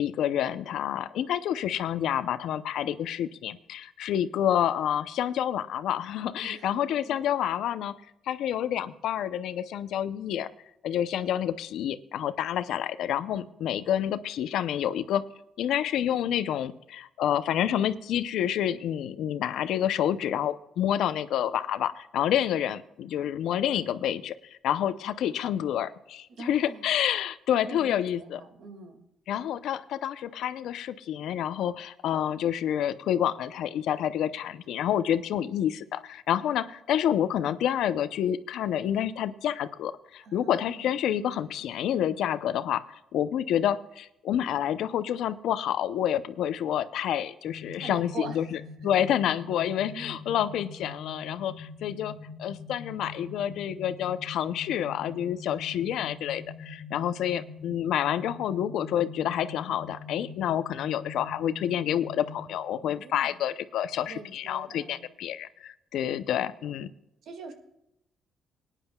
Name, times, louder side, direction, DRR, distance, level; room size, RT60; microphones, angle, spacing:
voice 1, 0.0-7.9 8.3-10.5 10.8-15.2 15.6-28.4 29.3-66.9, left 10 dB, 80° left, 13 dB, 0.6 m, -28 dB
voice 2, 6.4-7.2 26.3-26.9 27.6-29.0 40.2-40.9 41.2-41.4 41.9-42.2 47.8-49.2 49.9-50.3 62.8-63.4 64.1-65.1 67.2-67.5, right 4 dB, 70° right, 4 dB, 2.0 m, -44 dB
sound 1, 47.5-62.5, left 4 dB, 50° right, 4.4 m, -44 dB
20.5 x 10.0 x 2.3 m, 0.83 s
cardioid pair, 90°, 0 cm